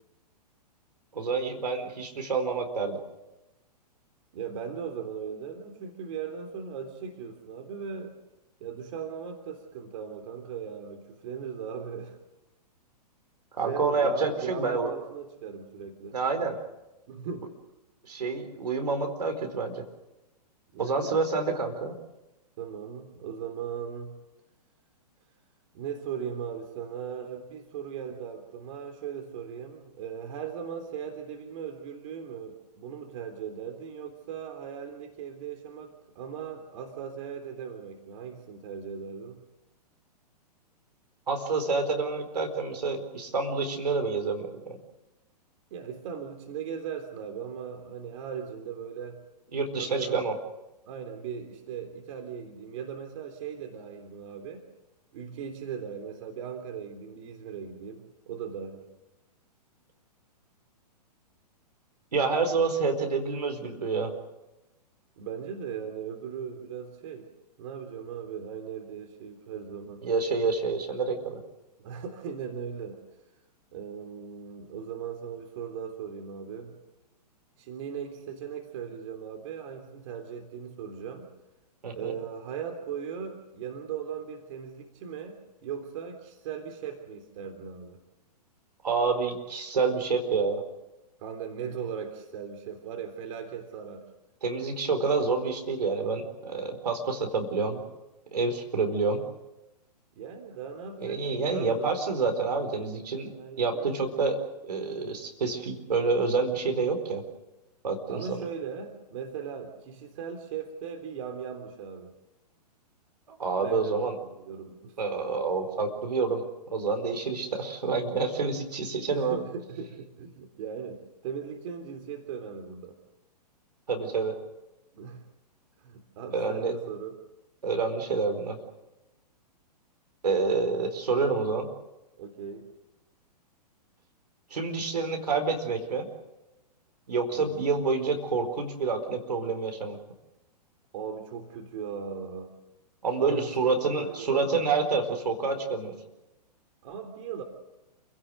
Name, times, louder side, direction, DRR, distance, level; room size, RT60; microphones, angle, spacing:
voice 1, 1.1-3.0 13.5-14.9 16.1-16.6 18.1-19.8 20.8-22.0 41.3-44.8 49.5-50.3 62.1-64.1 70.0-71.4 81.8-82.1 88.8-90.6 94.4-97.8 98.3-99.2 101.0-103.3 103.6-107.2 107.8-108.4 113.3-114.1 115.0-116.4 116.7-119.4 123.9-124.4 126.3-126.7 127.6-128.6 130.2-131.7 134.5-136.1 137.1-140.0 143.0-145.9, right 4 dB, 75° right, 6 dB, 4.5 m, -28 dB
voice 2, 4.3-8.1 8.6-12.2 13.6-16.2 17.1-17.5 20.7-21.2 22.6-24.2 25.7-39.4 45.7-49.2 49.8-50.3 50.9-54.6 55.1-58.9 65.2-67.3 67.6-70.0 71.8-73.0 73.7-76.8 77.6-81.3 81.9-88.0 91.2-94.0 100.2-101.9 103.1-104.1 108.1-112.1 113.6-114.9 119.1-123.0 124.9-125.3 125.8-127.1 132.2-132.6 137.3-137.7 140.9-142.5 143.2-144.7 146.8-147.4, right 7 dB, 50° right, 5 dB, 3.4 m, -38 dB
28.5 x 17.0 x 8.0 m, 0.99 s
figure-of-eight pair, 115°, 21 cm